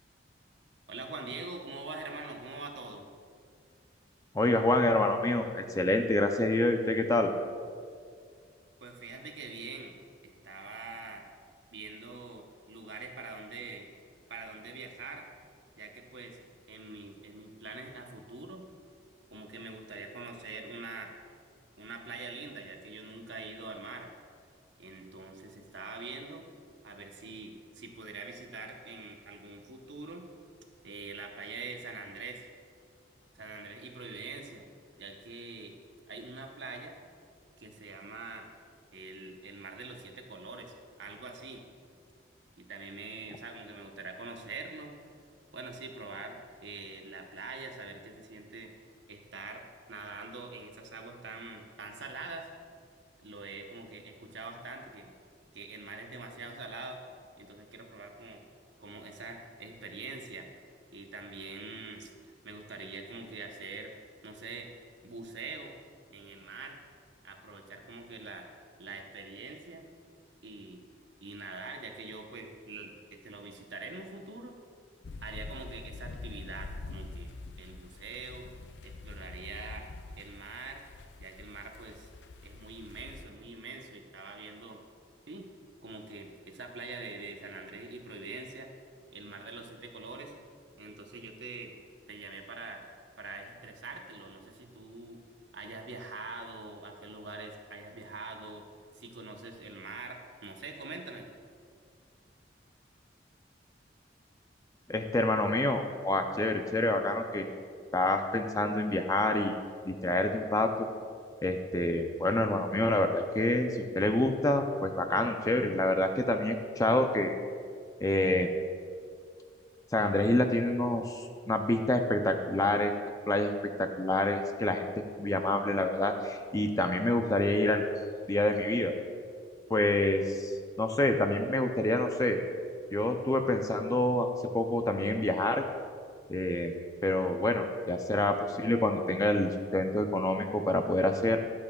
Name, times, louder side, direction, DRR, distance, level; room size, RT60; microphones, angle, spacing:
voice 1, 0.9-3.1 8.8-10.0 10.2-11.2 11.7-13.9 14.3-15.3 15.8-16.4 16.7-18.6 19.3-21.1 21.8-24.1 24.8-26.5 26.8-30.3 30.8-32.4 33.3-34.6 35.0-35.7 36.1-37.0 37.6-38.5 38.9-41.6 42.6-44.9 45.5-48.7 49.1-52.5 53.2-55.1 55.5-57.0 57.4-58.4 58.8-60.5 60.9-62.1 62.4-63.9 64.2-64.7 65.0-65.7 66.1-66.8 67.2-68.5 68.8-69.8 70.4-70.8 71.2-74.6 75.2-77.3 77.6-78.5 78.8-79.9 80.2-80.8 81.2-82.1 82.4-84.8 85.3-85.5 85.8-88.7 89.1-90.3 90.8-91.7 92.1-92.8 93.2-95.2 95.5-98.7 98.9-101.3, right 3 dB, 85° right, 3 dB, 0.9 m, -44 dB
voice 2, 4.3-7.3 104.9-107.5 107.9-109.6 109.8-110.7 111.4-117.4 118.0-118.5 119.9-122.9 123.3-123.5 123.8-127.8 128.3-129.0 129.7-132.4 132.9-134.3 134.5-135.6 136.3-136.7 137.0-141.4, left 1 dB, 20° left, 6 dB, 0.4 m, -27 dB
sound 1, 75.0-83.2, left 3 dB, 75° left, 0.4 m, -45 dB
11.0 x 8.6 x 2.3 m, 2.2 s
head